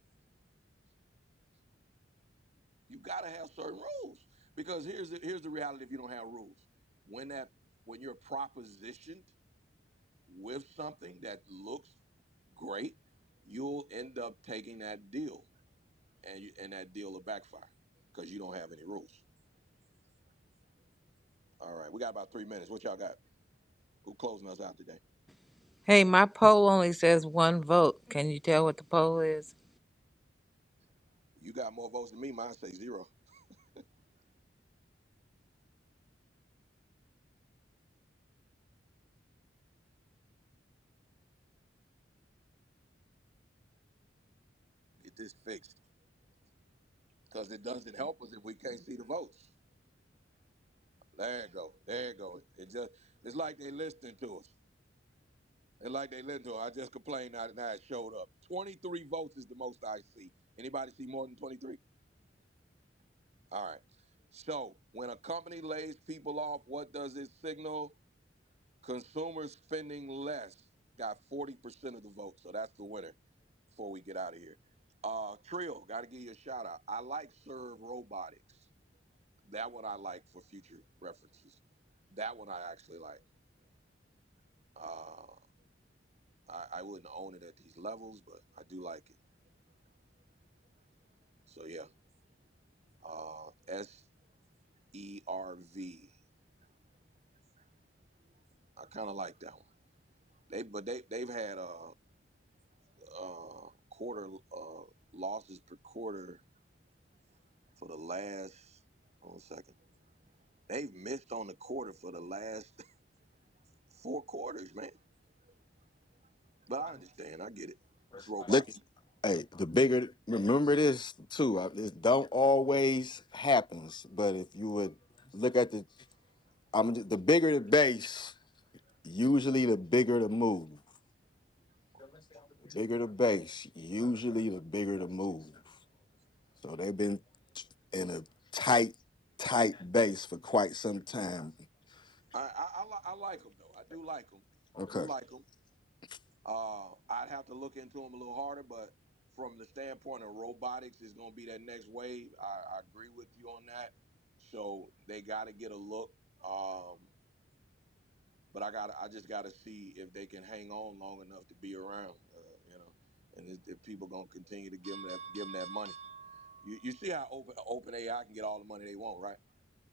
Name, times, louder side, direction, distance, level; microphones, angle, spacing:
voice 1, 2.9-4.2 4.6-6.5 7.1-7.5 7.9-9.2 10.3-11.9 12.6-13.0 13.4-15.4 16.2-17.7 18.1-19.2 21.6-23.2 24.0-25.0 31.4-33.4 33.7-33.8 45.0-45.7 47.3-49.3 51.1-52.9 53.2-54.4 55.8-60.3 60.6-61.8 63.5-63.8 64.3-67.9 68.8-70.6 71.0-73.1 73.8-74.6 75.0-78.4 79.5-81.5 82.1-83.2 84.8-85.4 86.5-89.0 91.5-91.9 93.0-94.0 94.9-96.1 98.8-99.6 100.5-101.9 103.0-106.4 107.8-108.8 109.2-109.6 110.7-112.9 113.9-115.0 116.7-117.8 118.2-118.6 142.3-144.4 144.9-145.4 146.4-148.9 149.4-153.9 154.4-156.1 156.4-157.1 158.5-162.9 163.3-169.4, right 2 dB, 35° right, 6.6 m, -41 dB
voice 2, 25.9-29.4, equal, ahead, 0.4 m, -24 dB
voice 3, 118.1-118.6 119.2-124.9 125.3-125.8 126.7-128.3 129.0-130.8 132.7-135.5 136.6-137.2 137.6-137.7 137.9-138.2 138.5-138.9 139.4-141.5 144.8-145.1, left 2 dB, 25° left, 0.7 m, -29 dB
head